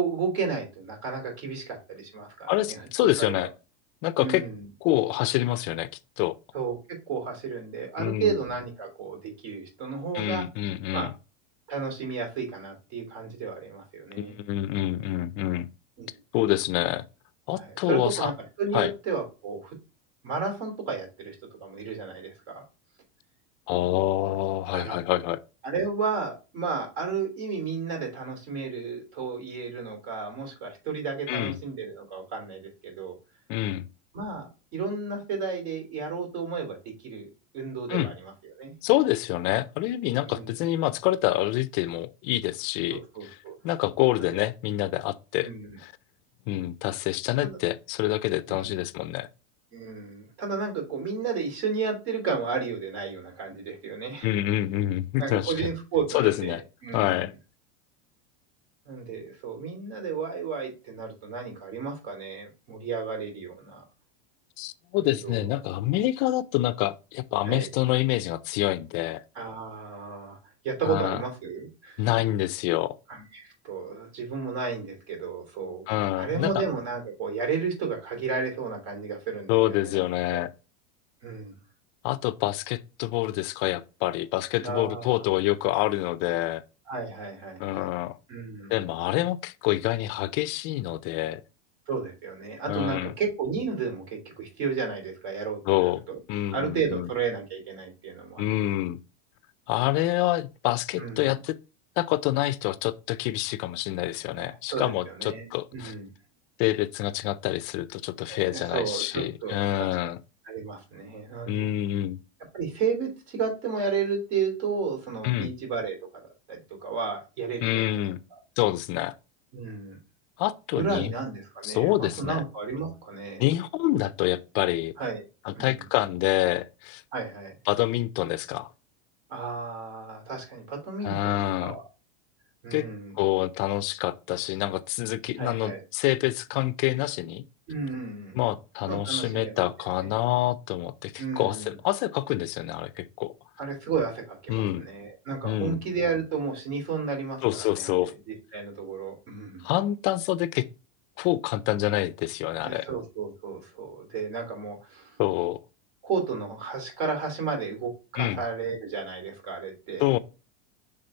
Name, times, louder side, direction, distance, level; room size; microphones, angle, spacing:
voice 1, 0.0-2.8 3.2-3.5 4.2-4.7 6.5-6.8 7.1-10.5 10.9-11.1 11.7-14.4 16.0-16.1 17.5-18.3 18.6-19.8 20.2-21.4 21.6-22.6 24.7-25.0 25.6-33.2 34.1-36.8 37.0-37.3 37.5-38.7 40.2-40.5 42.9-43.5 45.4-45.8 47.4-47.6 48.5-48.7 49.7-54.3 55.2-57.3 58.9-63.8 64.9-65.5 67.5-67.7 69.4-70.4 70.6-72.0 73.1-80.0 80.3-80.5 81.2-81.5 84.6-85.3 86.9-87.9 88.3-88.8 91.9-96.2 96.5-98.4 101.0-101.3 104.4-106.1 108.3-110.0 110.4-111.7 112.5-116.0 116.5-118.0 118.3-118.4 119.5-120.0 120.7-123.5 125.0-125.2 125.5-125.8 127.1-127.6 129.3-131.8 132.6-133.2 135.4-135.8 137.7-138.4 138.9-139.7 141.2-141.7 143.6-149.6 152.6-155.2 156.0-160.1, right 5 dB, 70° right, 3.6 m, -32 dB
voice 2, 2.5-3.5 4.0-4.4 4.8-5.9 6.2-6.4 8.0-8.4 10.1-11.1 14.2-15.7 16.3-17.0 17.5-18.3 18.7-18.9 23.7-25.4 31.3-31.6 33.5-33.9 37.9-38.1 38.8-43.4 43.6-45.5 45.8-45.9 46.5-49.3 54.2-55.7 56.1-56.6 56.9-57.3 64.6-69.2 70.9-71.2 72.0-73.0 75.9-76.6 79.5-80.5 82.0-86.6 87.6-88.2 88.7-91.4 92.7-93.1 95.7-97.1 98.4-99.0 99.7-101.6 102.0-105.9 106.6-110.2 111.5-112.2 115.2-115.5 117.6-118.2 118.6-119.1 120.4-121.1 121.6-122.4 123.4-124.9 125.4-127.0 127.7-128.7 131.0-131.8 132.7-132.9 133.2-137.4 138.3-143.3 144.5-144.9 145.4-145.8 147.4-148.1 149.6-150.7 151.2-152.9 155.2-155.6 158.2-158.4 160.0-160.2, left 16 dB, 40° left, 0.4 m, -27 dB
6.6 x 3.6 x 4.4 m
supercardioid pair, 150°, 34 cm